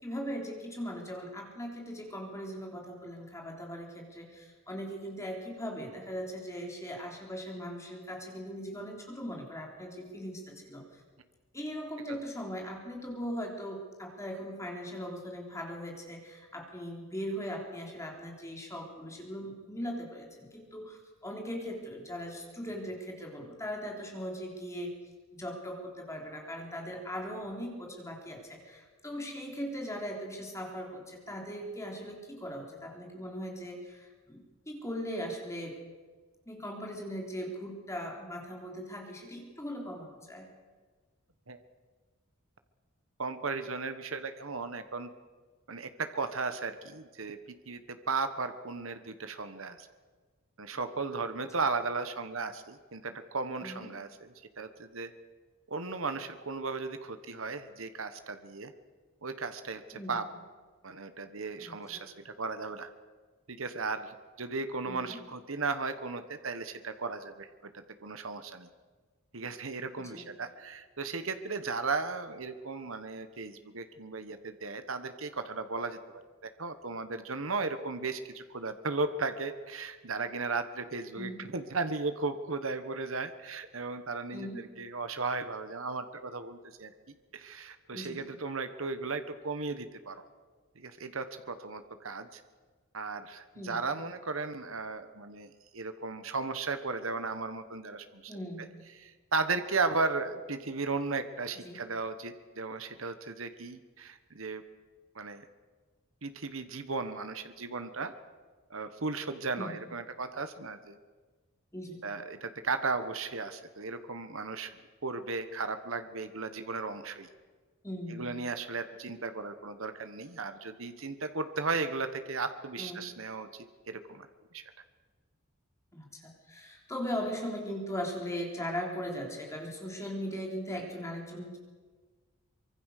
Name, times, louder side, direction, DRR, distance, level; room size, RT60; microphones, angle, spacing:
voice 1, 0.0-10.8 11.5-24.9 25.3-35.8 36.5-40.5 53.6-53.9 59.9-60.2 61.6-62.0 64.9-65.2 70.0-70.2 81.2-81.4 84.3-84.6 87.9-88.2 93.5-93.8 98.3-98.7 101.6-101.8 109.6-109.7 111.7-112.0 117.8-118.3 122.8-123.1 125.9-131.6, equal, 15° left, 1 dB, 3.8 m, -39 dB
voice 2, 43.2-45.1 45.7-47.4 47.7-49.9 50.6-55.1 55.7-58.7 59.2-60.2 60.8-62.9 63.5-68.7 69.3-76.2 76.6-86.9 87.3-90.2 90.8-92.4 92.9-98.3 98.9-104.6 105.1-105.4 106.2-108.1 108.7-111.0 112.0-114.8 115.0-117.3 118.1-124.3 124.5-124.6, right 4 dB, 70° right, 9 dB, 1.4 m, -36 dB
24.5 x 23.0 x 6.7 m, 1.4 s
head